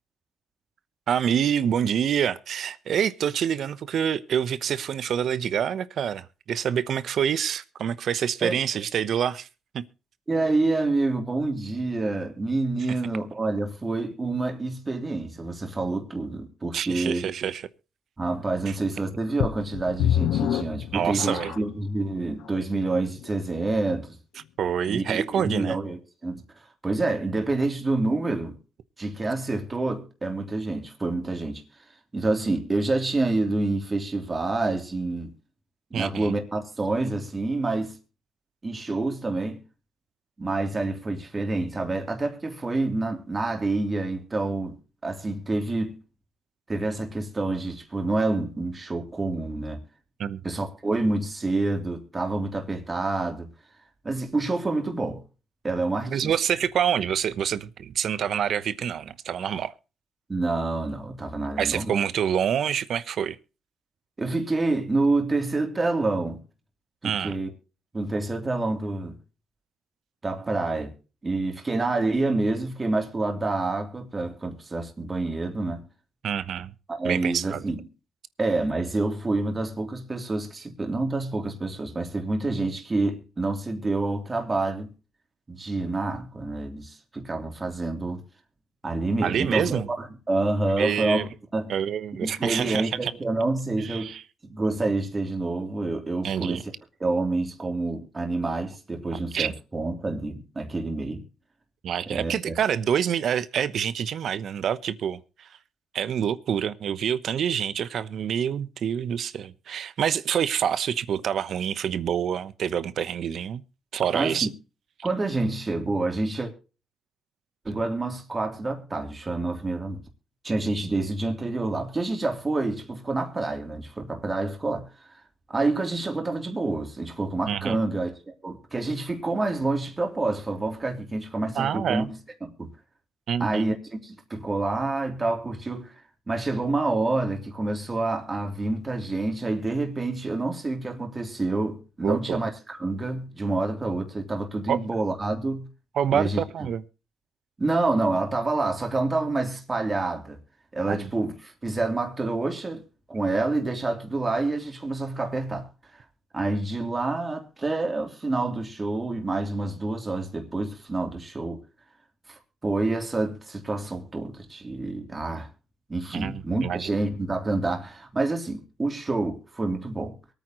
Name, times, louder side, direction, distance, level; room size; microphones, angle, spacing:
voice 1, 1.1-9.5 9.7-9.8 12.9-13.0 16.7-17.6 18.7-18.8 20.9-21.5 24.6-25.8 35.9-36.3 50.2-50.4 56.1-59.7 61.6-63.4 67.0-67.4 76.2-76.7 77.0-77.6 89.2-89.9 90.8-91.3 91.7-93.1 93.8-94.2 96.2-96.6 99.3-99.5 101.8-105.5 105.9-113.6 113.9-114.5 127.5-127.8 131.5-132.1 133.3-133.6 142.0-142.4 144.7-144.8 145.9-146.8 150.9-151.1 166.1-166.9, right 8 dB, 65° right, 1.0 m, -27 dB
voice 2, 10.3-17.3 18.2-24.2 24.9-28.6 29.0-31.6 32.1-35.3 35.9-38.0 38.6-39.6 40.4-46.0 46.7-49.8 50.4-53.5 54.0-55.2 55.6-56.3 60.3-61.9 64.2-66.4 67.0-67.5 67.9-69.2 70.2-70.9 71.2-75.9 76.9-77.8 78.4-84.9 85.5-88.2 88.8-89.8 90.3-91.7 92.2-94.1 94.4-96.7 97.0-101.2 102.1-102.5 114.1-114.5 115.0-116.5 117.6-120.0 120.4-124.9 125.1-125.2 125.5-128.1 128.4-132.7 133.4-135.9 136.3-145.7 146.1-146.4 147.6-150.4 150.7-152.8 153.1-155.7 155.9-156.0 156.3-161.6 162.3-165.5 165.9-170.2, right 2 dB, 25° right, 3.2 m, -28 dB
sound 1, 19.4-21.8 22.5-22.6 23.2-23.3, left 10 dB, 85° left, 0.9 m, -26 dB
23.0 x 9.2 x 3.1 m
cardioid pair, 90°, 0 cm